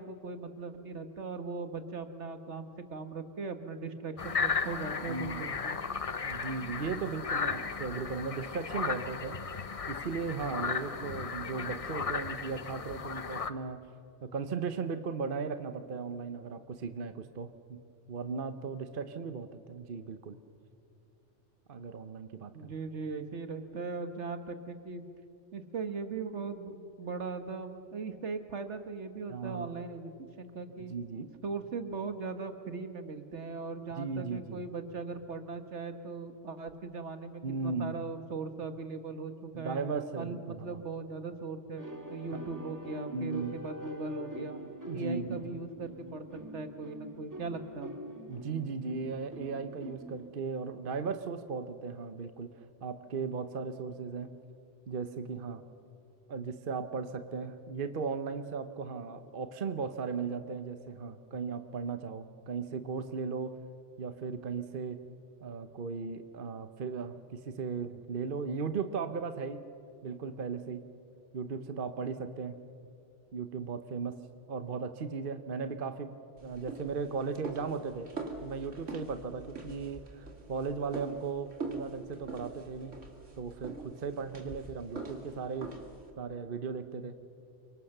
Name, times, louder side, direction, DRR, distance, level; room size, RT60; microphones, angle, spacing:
voice 1, 0.0-5.8 22.5-25.0 25.5-30.9 31.4-39.8 40.2-44.6 44.9-46.3 46.5-47.9, right 4 dB, 70° right, 8 dB, 1.8 m, -39 dB
sound 1, 4.2-13.5, left 5 dB, 35° left, 0.7 m, -35 dB
voice 2, 5.1-5.4 6.2-9.4 9.9-13.9 14.2-17.8 18.1-20.4 21.7-22.7 29.3-29.7 30.9-31.3 33.9-34.6 37.4-38.0 39.5-40.8 42.3-42.4 43.1-43.6 44.9-45.6 48.3-54.3 54.9-55.6 56.3-63.6 64.0-65.0 65.4-69.6 70.0-70.8 71.3-72.6 73.3-74.2 74.5-76.2 76.4-78.1 78.4-83.0 83.4-85.7 86.2-87.2, right 5 dB, 50° right, 9 dB, 1.1 m, -37 dB
sound 2, 41.8-50.3, right 1 dB, 15° right, 1.8 m, -45 dB
sound 3, 76.4-86.1, right 3 dB, 90° right, 2.7 m, -43 dB
29.0 x 24.5 x 6.7 m, 2.6 s
omnidirectional pair, 1.2 m